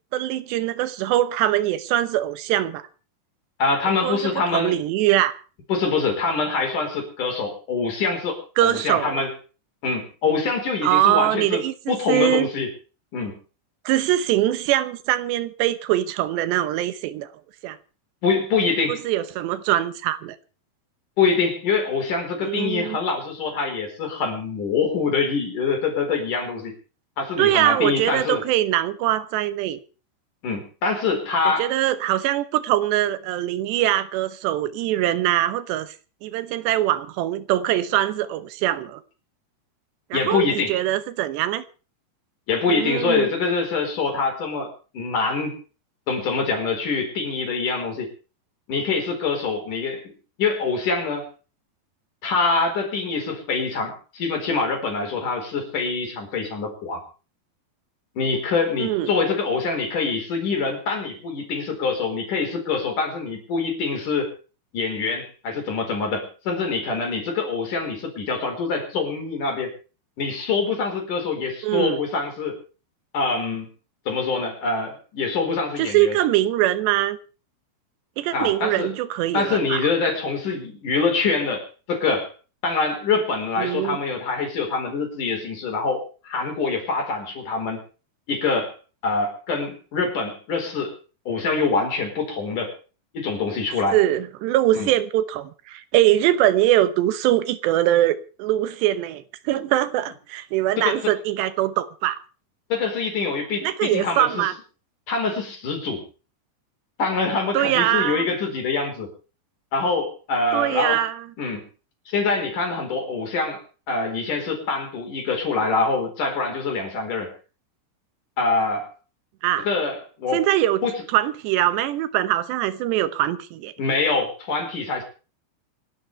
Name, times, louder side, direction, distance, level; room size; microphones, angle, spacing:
voice 1, 0.1-2.9 4.0-5.4 8.6-9.2 10.8-12.5 13.9-17.3 17.6-17.8 18.9-20.4 22.4-23.0 27.4-29.8 31.6-35.9 36.2-39.0 40.1-41.6 42.7-43.3 58.8-59.1 71.6-72.0 75.8-77.2 78.2-79.8 83.6-84.0 93.9-102.2 103.6-104.5 107.5-108.3 110.5-111.2 119.4-119.7 120.3-120.8 121.1-123.7, right 13 dB, 90° right, 3.3 m, -22 dB
voice 2, 3.6-4.7 5.7-9.3 9.8-11.6 11.9-12.7 13.1-13.3 18.2-19.0 21.2-26.7 27.2-28.4 30.4-31.7 40.1-40.7 42.5-45.6 46.1-48.1 48.7-50.1 50.4-51.3 52.2-57.0 58.2-64.3 64.7-69.7 70.2-72.6 73.1-73.7 74.1-76.2 78.3-78.9 79.3-82.3 82.6-87.9 88.3-88.8 89.0-91.0 91.3-92.7 93.1-94.0 94.7-94.9 100.8-101.1 102.7-104.4 105.1-106.0 107.0-109.1 109.7-111.0 111.4-111.7 112.1-113.6 113.9-117.3 118.4-118.9 119.6-120.4 120.8-120.9 123.8-125.0, left 4 dB, 50° left, 5.6 m, -25 dB
26.5 x 12.0 x 3.3 m
omnidirectional pair, 4.8 m